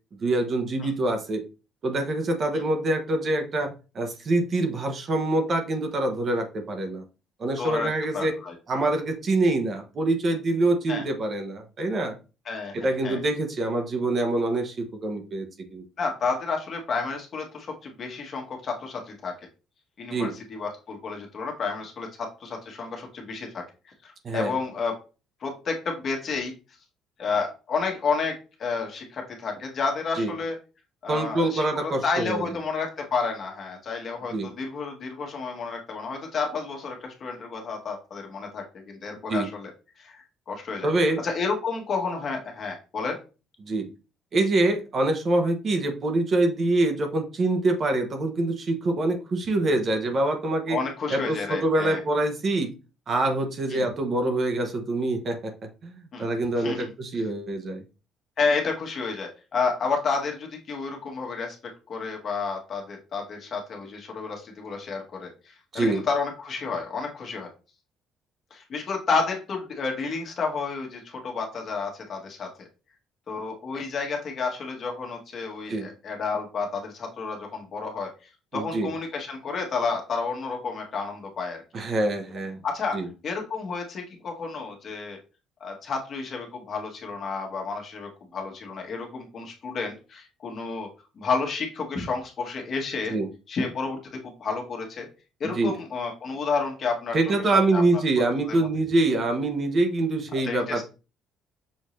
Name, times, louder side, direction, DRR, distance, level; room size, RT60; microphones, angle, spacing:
voice 1, 0.1-1.4 1.8-7.0 7.4-8.4 8.7-12.1 12.7-15.8 20.1-20.3 24.2-24.6 30.2-30.3 31.1-32.4 34.3-34.5 39.3-39.5 40.8-41.2 43.6-43.8 44.3-50.8 51.1-52.7 53.1-57.8 65.7-66.0 75.7-75.9 78.5-78.9 81.7-82.6 82.9-83.1 93.1-93.3 95.4-95.7 97.1-100.9, right 2 dB, 40° right, 5 dB, 0.8 m, -25 dB
voice 2, 7.6-8.8 10.9-11.0 12.4-13.2 16.0-19.3 20.0-24.9 25.4-26.5 27.2-28.3 28.6-30.5 31.0-39.7 40.0-40.9 41.2-43.2 50.7-52.0 53.7-53.8 56.1-56.2 56.6-56.9 58.4-61.6 61.9-67.5 68.5-72.7 73.3-81.6 82.6-82.9 83.2-85.2 85.6-90.9 91.2-93.2 93.5-94.0 94.4-95.1 95.4-97.2 97.7-97.8 98.2-98.6 100.4-100.9, left 4 dB, 40° left, 2 dB, 1.3 m, -31 dB
6.3 x 2.7 x 3.1 m, 0.32 s
cardioid pair, 135°, 0 cm